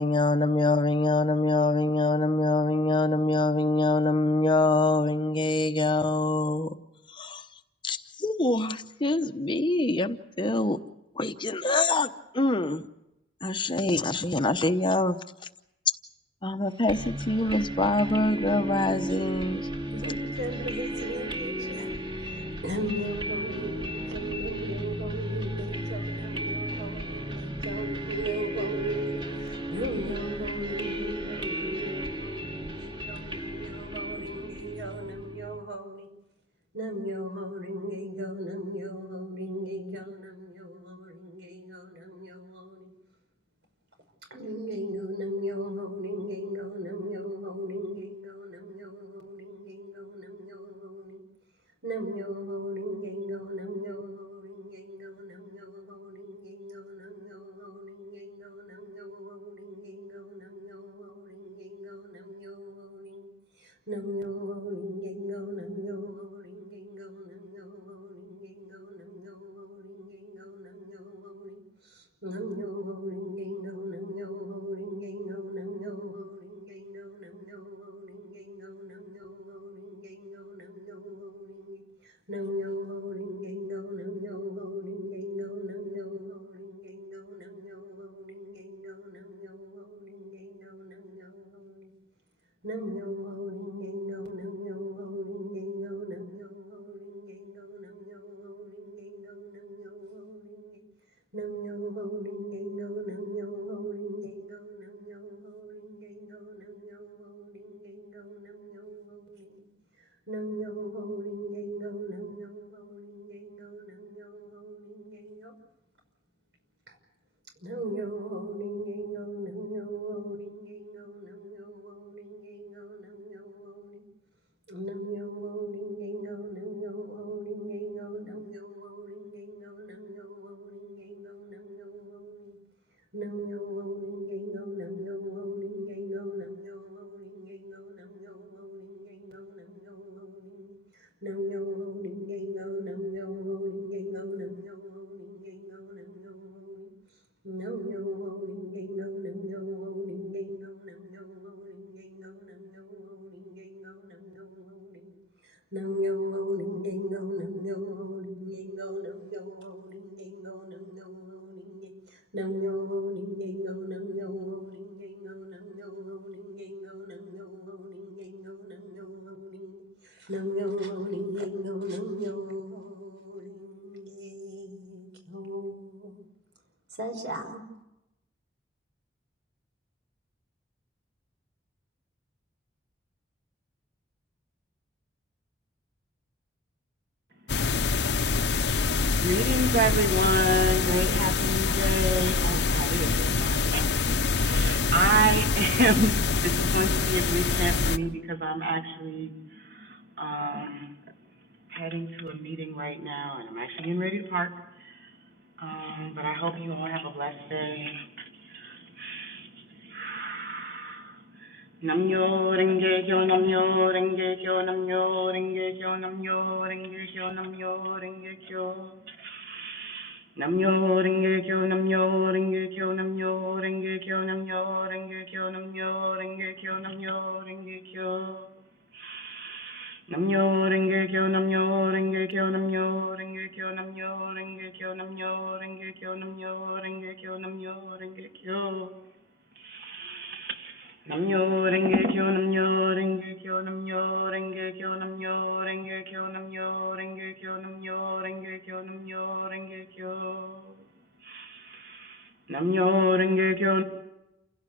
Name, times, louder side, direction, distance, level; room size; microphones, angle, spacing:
voice 1, 0.0-6.7 7.1-7.4 7.8-10.8 11.2-12.1 12.3-12.9 13.4-15.2 16.4-19.6, left 2 dB, 25° left, 0.9 m, -25 dB
sound 1, 16.9-35.6, equal, 25° right, 2.5 m, -34 dB
voice 2, 19.9-21.9 22.2-36.1 36.7-42.9 44.3-51.2 51.8-63.3 63.6-91.9 92.6-100.8 101.3-109.7 110.0-115.5 116.9-117.0 117.6-124.1 124.7-132.6 133.1-146.9 147.4-155.2 155.4-176.2 176.9-177.7, equal, 75° right, 5.7 m, -38 dB
sound 2, 187.5-198.0, left 4 dB, 70° left, 0.8 m, -25 dB
voice 3, 189.1-200.9 201.7-204.5 204.8-205.1 205.6-228.5 228.9-238.9 239.6-250.7 251.2-253.8, left 1 dB, 55° right, 2.7 m, -29 dB
29.0 x 17.0 x 8.4 m
head